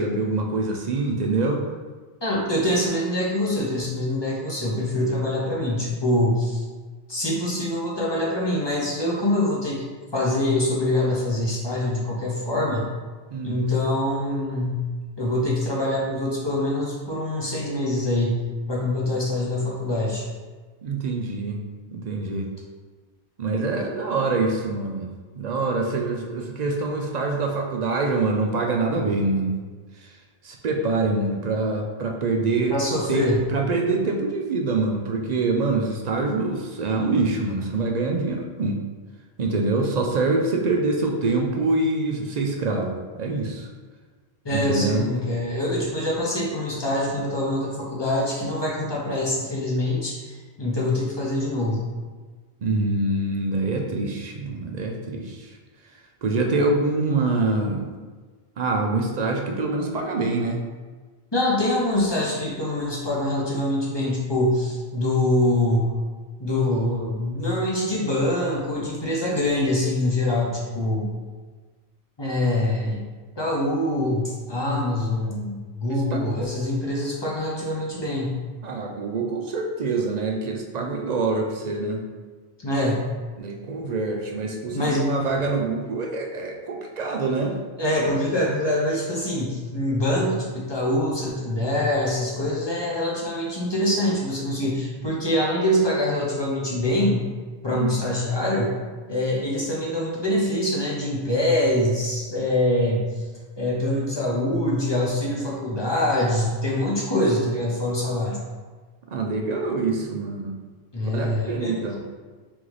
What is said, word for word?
alguma coisa assim, entendeu? Não, eu tenho essa mesma ideia que você, eu tenho essa mesma ideia que você. Eu prefiro trabalhar para mim. Tipo, se possível, eu vou trabalhar para mim, mas eu, como eu vou ter que fazer, eu sou obrigado a fazer estágio de qualquer forma, Hum. então eu vou ter que trabalhar com os outros pelo menos por uns seis meses aí, para completar o estágio da faculdade. Entendi, entendi. Mas é da hora isso, mano. Da hora. Essa essa questão do estágio da faculdade, mano, não paga nada bem, mano. Se prepare, mano, pra, pra Pra perder tempo, sofrer. pra perder tempo de vida, mano. Porque, mano, os estágios é um lixo, mano. Você não vai ganhar dinheiro nenhum. Entendeu? Só serve pra você perder seu tempo e ser escravo. É isso. É, eu sei como Entendeu? que é. Eu, eu, tipo, eu já passei por um estágio quando eu estava em outra faculdade que não vai contar para essa, infelizmente, então eu vou ter que fazer de novo. Hum, daí é triste, mano. Daí é triste. Podia ter alguma. Ah, algum estágio que pelo menos paga bem, né? Não, tem alguns sites que pelo menos pagam relativamente bem, tipo, do, do, normalmente de banco, ou de empresa grande, assim, no geral, tipo, é, Itaú, Amazon, Eles Google, pagam. essas empresas pagam relativamente bem. Ah, Google com certeza, né? Porque eles pagam em dólar pra você, né? É, Daí converte, mas conseguir mas uma vaga no Google é, é complicado, né? é complicado, complicado, mas tipo assim, em banco, tipo Itaú, Santander, essas coisas é relativamente interessante você conseguir. Porque além de eles pagar relativamente bem para um Hum. estagiário, é, eles também dão muito benefício, né? De Gympass, é, é, plano de saúde, auxílio faculdade, tem um monte de coisa, tá ligado? Fora o salário. Ah, legal isso, mano. Vale a pena É, então.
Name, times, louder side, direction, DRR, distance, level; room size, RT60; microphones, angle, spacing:
voice 1, 0.0-1.6 13.3-13.6 20.8-21.6 21.9-22.5 23.4-29.5 30.0-30.2 30.4-32.8 33.1-38.8 39.4-43.7 44.5-45.1 52.6-55.5 56.2-58.0 58.6-60.6 75.9-76.2 78.6-82.1 83.4-87.6 97.7-98.0 109.1-110.5 111.0-112.0, right 3 dB, 55° right, 2 dB, 0.5 m, -25 dB
voice 2, 2.2-6.6 7.1-9.8 10.1-12.9 13.4-14.9 15.2-18.4 18.7-20.3 32.7-33.4 44.4-50.3 50.6-51.8 61.3-65.9 66.4-71.1 72.2-73.0 73.4-78.4 82.6-83.0 84.7-85.5 87.8-97.3 97.6-98.7 99.1-103.1 103.6-108.4 110.9-111.8, left 1 dB, 25° left, -4 dB, 0.8 m, -24 dB
3.8 x 3.4 x 3.2 m, 1.4 s
omnidirectional pair, 1.1 m